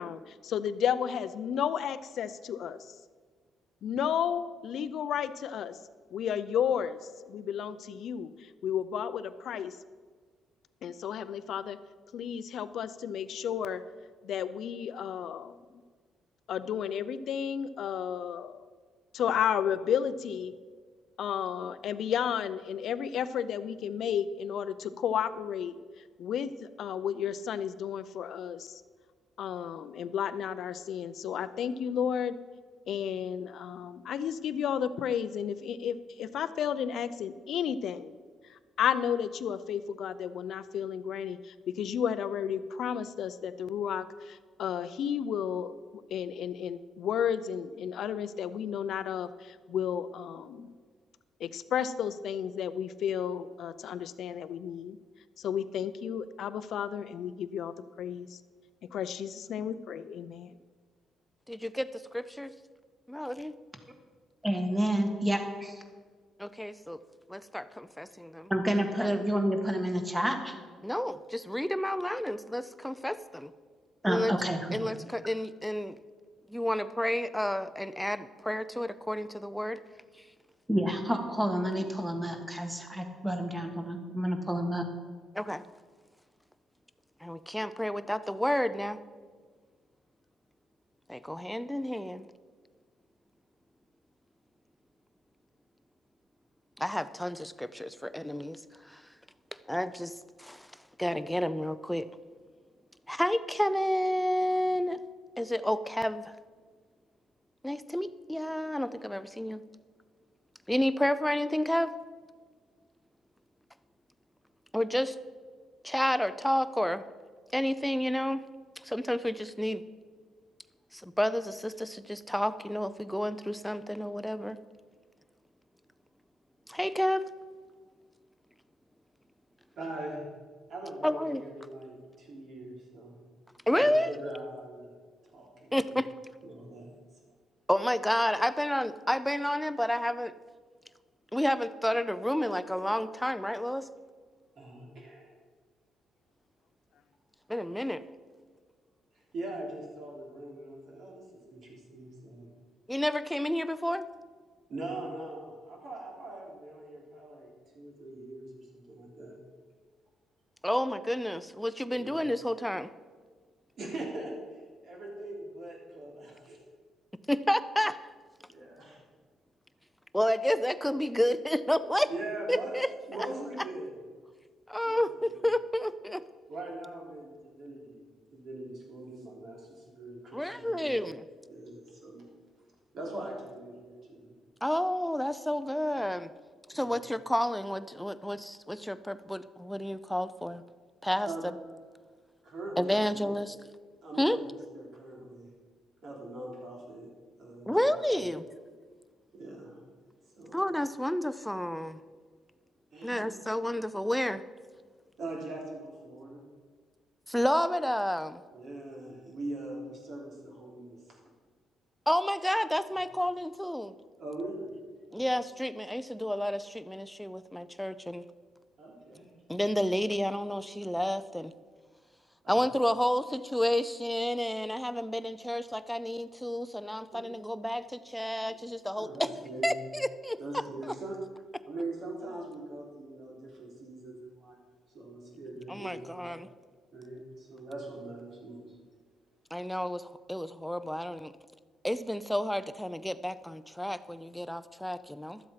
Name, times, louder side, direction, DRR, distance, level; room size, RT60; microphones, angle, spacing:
voice 1, 0.0-3.0 3.8-5.8 6.1-7.0 7.3-9.8 10.8-11.8 12.1-13.8 14.2-15.6 16.5-18.7 19.1-20.5 21.2-28.8 29.4-32.4 32.9-38.1 38.5-45.7 46.1-50.7 51.4-55.0 55.4-58.4 58.9-60.5, left 8 dB, 70° left, 14 dB, 0.5 m, -32 dB
voice 2, 61.5-62.5 63.1-63.6 66.4-67.0 67.3-68.5 69.0-69.1 70.8-73.5 74.0-74.3 74.7-76.0 76.5-79.8 85.3-85.6 87.2-89.0 91.1-92.3 96.8-98.6 98.8-99.0 99.7-100.7 101.0-102.1 103.1-105.0 105.4-106.3 107.6-109.6 110.7-112.0 114.7-115.2 115.8-117.0 117.5-118.4 118.8-119.8 120.9-124.6 126.7-127.3 131.0-131.4 133.7-134.1 135.7-136.1 137.7-140.3 141.3-143.9 147.5-148.0 152.9-154.0 160.6-162.9 167.3-168.0 170.1-172.1 172.5-172.9 174.7-176.2 180.3-181.2 184.6-186.3 186.7-190.6 191.0-191.3 192.8-193.5 194.2-194.4 197.7-198.4 200.5-202.0 203.0-204.4 207.3-208.4 212.1-213.9 215.1-218.2 219.5-221.5 222.5-229.3 229.6-230.4 235.7-236.5 239.5-241.3 241.8-245.4, left 1 dB, 5° left, 13 dB, 0.5 m, -30 dB
voice 3, 64.4-65.8 68.5-70.5 74.0-74.8 80.7-84.9, equal, 10° right, 5 dB, 1.6 m, -29 dB
voice 4, 129.7-130.3 130.7-133.1 133.7-134.9 135.3-135.9 136.4-136.9 144.6-145.3 149.3-152.5 154.7-157.5 157.7-159.4 161.9-162.2 163.8-166.6 168.4-169.0 172.0-172.7 173.1-173.9 174.8-175.5 176.5-181.0 181.5-182.3 182.9-184.3 186.7-187.0 191.2-191.4 192.4-193.3 194.0-195.5 196.0-197.1 197.4-198.6 199.3-199.8 200.4-200.6 202.9-203.3 205.2-206.4 208.5-211.1 212.9-213.0 214.2-214.7 215.1-215.3 218.8-219.3 222.4-222.7 227.1-227.3 228.3-228.4 228.9-229.7 230.4-231.2 231.7-234.6 234.9-236.3 236.9-238.6, right 2 dB, 60° right, -1 dB, 3.2 m, -42 dB
12.0 x 7.6 x 5.8 m, 1.6 s
cardioid pair, 90°, 0 cm